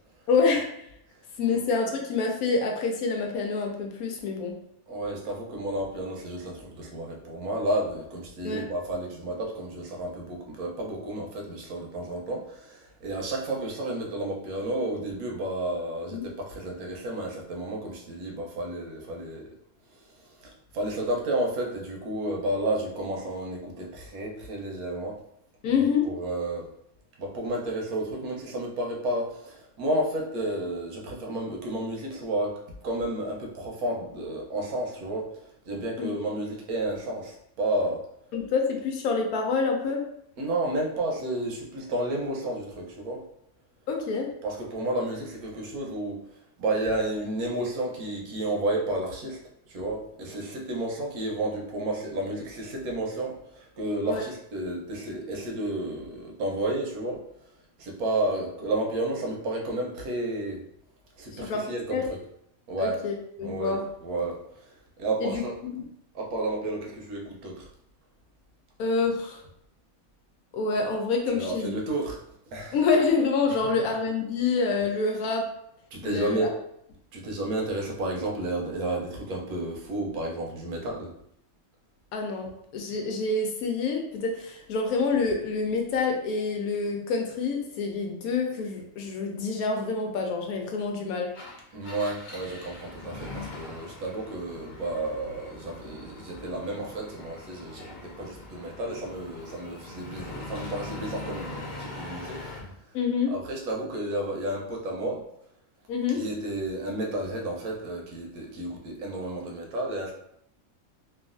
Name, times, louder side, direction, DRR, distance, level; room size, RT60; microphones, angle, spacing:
voice 1, 0.3-0.7 1.4-4.5 8.4-8.7 16.1-16.2 25.6-26.1 36.0-36.1 38.3-40.0 43.9-44.3 54.0-54.2 61.3-62.1 62.8-63.1 63.4-63.8 65.2-65.4 65.7-65.8 68.8-69.4 70.5-71.8 72.7-75.4 76.0-76.5 82.1-91.3 102.9-103.3 105.9-106.2, left 4 dB, 85° left, 2 dB, 1.1 m, -27 dB
voice 2, 4.9-19.5 19.9-25.2 25.7-25.8 26.0-26.7 27.2-38.0 40.4-43.2 44.4-46.3 46.6-49.4 49.7-57.2 57.8-60.6 61.2-62.2 62.7-63.0 63.4-65.6 66.1-67.7 71.3-72.2 72.5-72.8 73.6-73.7 75.9-76.5 77.1-81.1 91.7-102.5 103.3-105.2 106.1-110.1, right 1 dB, 80° right, 0 dB, 1.2 m, -31 dB
Engine, 91.2-102.7, left 2 dB, 45° left, 0.6 m, -42 dB
3.0 x 2.4 x 2.5 m, 0.74 s
omnidirectional pair, 1.5 m